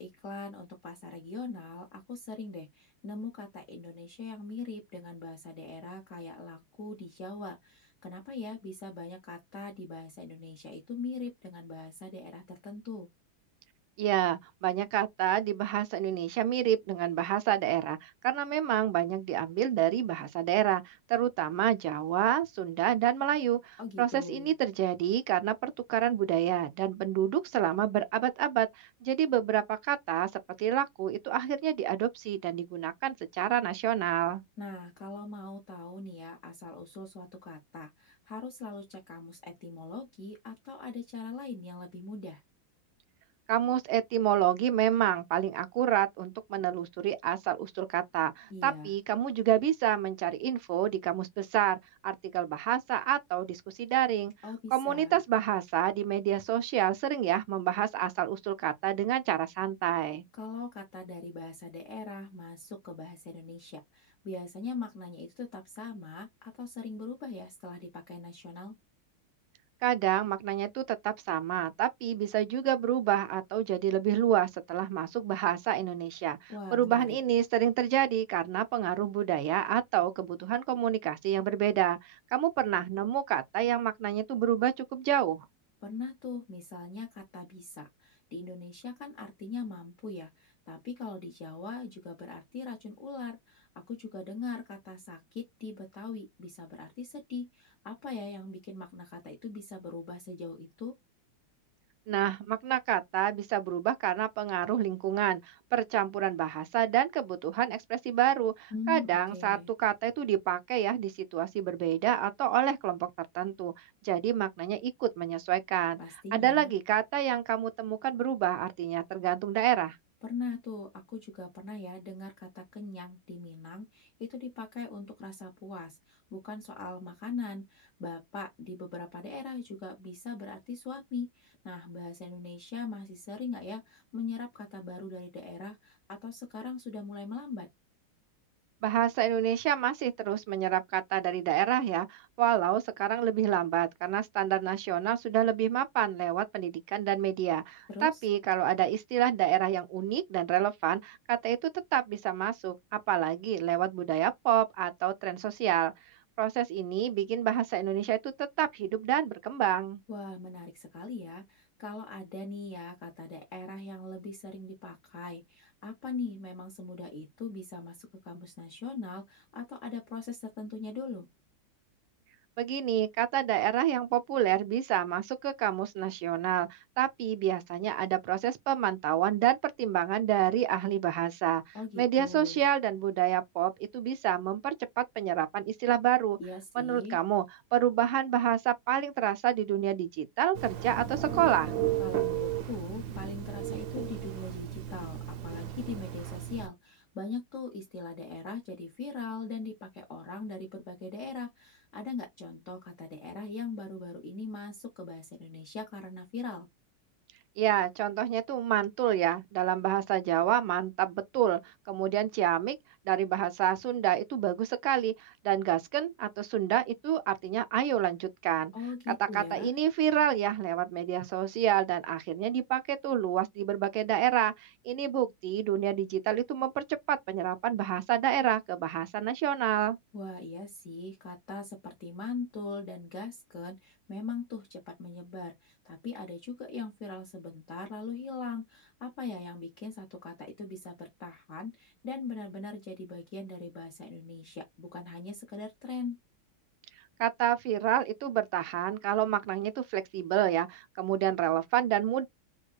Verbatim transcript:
iklan untuk pasar regional, aku sering deh nemu kata Indonesia yang mirip dengan bahasa daerah kayak laku di Jawa. Kenapa ya bisa banyak kata di bahasa Indonesia itu mirip dengan bahasa daerah tertentu? Ya, banyak kata di bahasa Indonesia mirip dengan bahasa daerah karena memang banyak diambil dari bahasa daerah, terutama Jawa, Sunda, dan Melayu. Oh gitu. Proses ini terjadi karena pertukaran budaya dan penduduk selama berabad-abad. Jadi beberapa kata seperti laku itu akhirnya diadopsi dan digunakan secara nasional. Nah, kalau mau tahu nih ya asal-usul suatu kata, harus selalu cek kamus etimologi atau ada cara lain yang lebih mudah? Kamus etimologi memang paling akurat untuk menelusuri asal-usul kata, tapi Iya. kamu juga bisa mencari info di kamus besar, artikel bahasa, atau diskusi daring. Oh bisa. Komunitas bahasa di media sosial sering ya membahas asal-usul kata dengan cara santai. Kalau kata dari bahasa daerah masuk ke bahasa Indonesia, biasanya maknanya itu tetap sama atau sering berubah ya setelah dipakai nasional? Kadang maknanya itu tetap sama, tapi bisa juga berubah atau jadi lebih luas setelah masuk bahasa Indonesia. Wah, Perubahan menarik. ini sering terjadi karena pengaruh budaya atau kebutuhan komunikasi yang berbeda. Kamu pernah nemu kata yang maknanya itu berubah cukup jauh? Pernah tuh misalnya kata bisa. Di Indonesia kan artinya mampu ya, tapi kalau di Jawa juga berarti racun ular. Aku juga dengar kata sakit di Betawi bisa berarti sedih. Apa ya yang bikin makna kata itu bisa berubah sejauh itu? Nah, makna kata bisa berubah karena pengaruh lingkungan, percampuran bahasa, dan kebutuhan ekspresi baru. Hmm, Kadang oke. satu kata itu dipakai ya di situasi berbeda atau oleh kelompok tertentu. Jadi maknanya ikut menyesuaikan. Ada Pastinya. lagi kata yang kamu temukan berubah artinya tergantung daerah. Pernah tuh, aku juga pernah ya dengar kata kenyang di Minang itu dipakai untuk rasa puas, bukan soal makanan. Bapak di beberapa daerah juga bisa berarti suami. Nah, bahasa Indonesia masih sering nggak ya menyerap kata baru dari daerah atau sekarang sudah mulai melambat? Bahasa Indonesia masih terus menyerap kata dari daerah ya, walau sekarang lebih lambat karena standar nasional sudah lebih mapan lewat pendidikan dan media. Tapi Terus? kalau ada istilah daerah yang unik dan relevan, kata itu tetap bisa masuk, apalagi lewat budaya pop atau tren sosial. Proses ini bikin bahasa Indonesia itu tetap hidup dan berkembang. Wah, menarik sekali ya. Kalau ada nih ya kata daerah yang lebih sering dipakai, apa nih memang semudah itu bisa masuk ke kamus nasional atau ada proses tertentunya dulu? Begini, kata daerah yang populer bisa masuk ke kamus nasional, tapi biasanya ada proses pemantauan dan pertimbangan dari ahli bahasa. Oh gitu. Media sosial dan budaya pop itu bisa mempercepat penyerapan istilah baru. Iya Menurut sih. kamu, perubahan bahasa paling terasa di dunia digital, kerja, atau sekolah? Kalau menurutku paling terasa itu di dunia digital, apalagi di media sosial. Banyak tuh istilah daerah jadi viral dan dipakai orang dari berbagai daerah. Ada nggak contoh kata daerah yang baru-baru ini masuk ke bahasa Indonesia karena viral? Ya, contohnya tuh mantul ya. Dalam bahasa Jawa mantap betul. Kemudian ciamik dari bahasa Sunda itu bagus sekali. Dan gasken atau Sunda itu artinya ayo lanjutkan. Oh gitu Kata-kata ya. ini viral ya lewat media sosial dan akhirnya dipakai tuh luas di berbagai daerah. Ini bukti dunia digital itu mempercepat penyerapan bahasa daerah ke bahasa nasional. Wah, iya sih, kata seperti mantul dan gasken memang tuh cepat menyebar, tapi ada juga yang viral sebentar lalu hilang. Apa ya yang bikin satu kata itu bisa bertahan dan benar-benar jadi bagian dari bahasa Indonesia, bukan hanya sekedar tren? Kata viral itu bertahan kalau maknanya itu fleksibel ya, kemudian relevan dan mudah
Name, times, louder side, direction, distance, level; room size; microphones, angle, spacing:
voice 1, 0.0-13.1 23.8-24.5 34.6-42.4 48.5-48.9 54.4-55.2 60.4-68.7 76.5-77.2 85.8-100.9 108.7-109.7 116.0-116.7 120.2-137.7 147.9-148.2 160.1-171.3 181.7-182.6 186.4-187.2 192.0-206.7 218.7-219.7 230.1-246.2, left 4 dB, 75° left, 0.7 m, -41 dB
voice 2, 14.0-30.3 30.6-34.4 43.5-54.3 54.7-60.2 69.8-85.4 102.1-113.1 113.3-116.0 116.3-120.0 138.8-155.9 156.4-160.0 172.6-186.4 186.8-187.4 187.7-191.7 207.6-211.6 211.9-212.8 213.1-218.7 219.1-230.0 247.2-252.3, right 12 dB, 85° right, 1.4 m, -28 dB
Telephone, 190.5-196.7, right 12 dB, 70° right, 1.0 m, -34 dB
4.5 x 2.3 x 2.2 m
omnidirectional pair, 2.2 m